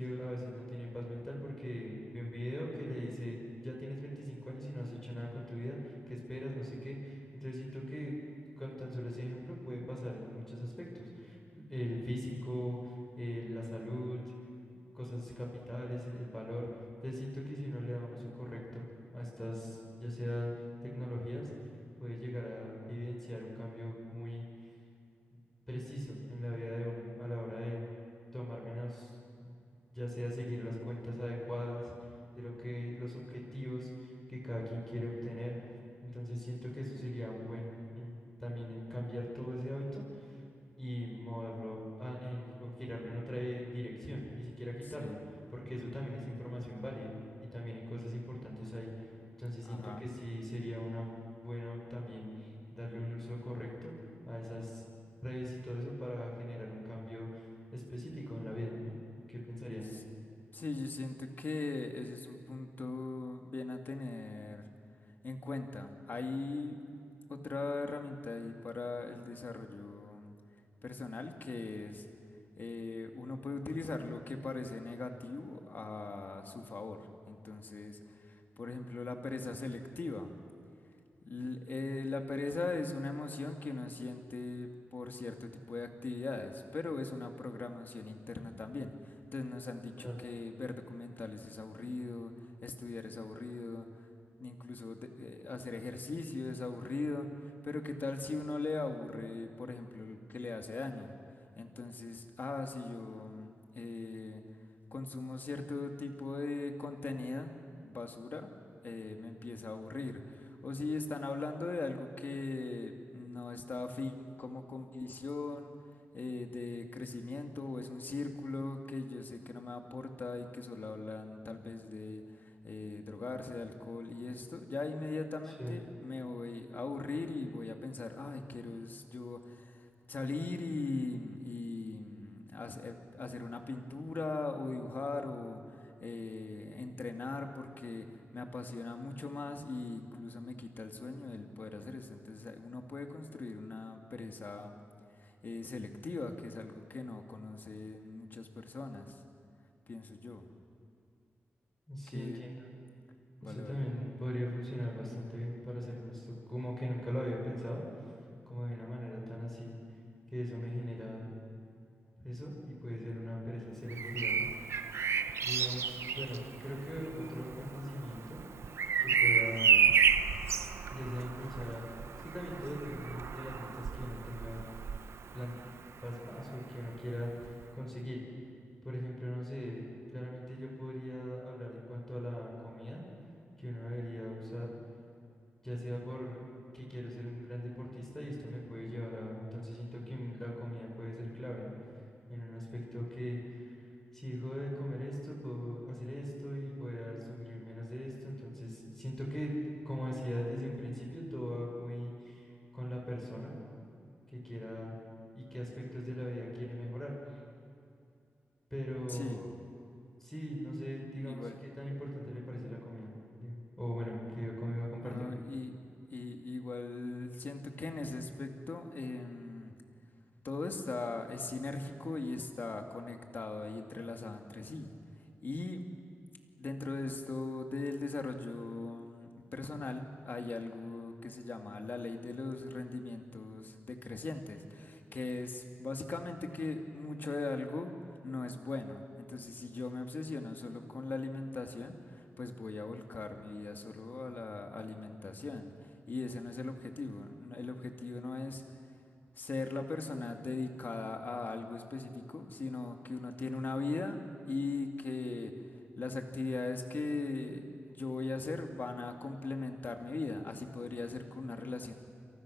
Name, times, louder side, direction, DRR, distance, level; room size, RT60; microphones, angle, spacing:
voice 1, 0.0-8.2 8.6-11.4 11.7-14.2 14.9-16.7 17.0-21.5 22.0-24.5 25.3-25.4 25.7-27.9 28.3-29.7 29.9-31.9 32.4-35.6 36.0-40.4 40.8-45.2 45.5-47.1 47.5-51.2 51.4-53.9 54.3-54.8 55.2-57.5 57.7-59.0 59.3-59.9 90.0-90.2 125.5-125.8 151.9-152.6 153.4-157.8 158.5-159.8 160.3-161.3 162.2-164.5 165.4-168.4 169.0-169.7 170.9-174.6 175.3-175.6 176.0-178.2 178.8-183.0 183.6-184.7 185.6-186.4 186.7-191.7 192.3-193.8 194.1-199.5 199.8-203.5 204.3-204.9 205.3-207.2 208.7-209.4 210.2-211.5 211.8-213.1 213.4-215.3, equal, 10° left, -2 dB, 5.6 m, -40 dB
voice 2, 49.7-50.0 59.8-60.0 60.5-64.7 65.2-66.8 67.3-70.3 70.8-72.1 72.6-80.3 81.2-92.3 92.6-93.9 94.4-101.1 101.6-104.4 104.9-107.6 107.8-108.5 108.8-115.7 116.1-138.1 138.3-144.8 145.2-149.2 149.9-150.5 152.1-152.4 153.4-153.9 209.1-209.5 211.2-211.6 215.0-215.8 216.1-219.7 220.4-224.9 225.4-225.8 226.6-237.9 238.2-248.6 249.3-254.2 254.5-255.5 256.0-261.9, left 3 dB, 45° left, 4 dB, 2.3 m, -40 dB
Bird vocalization bird call bird song, 163.9-175.7 177.4-177.6, right 7 dB, 90° right, 0.9 m, -31 dB
28.5 x 28.0 x 6.3 m, 2.5 s
wide cardioid pair, 155°, 4 cm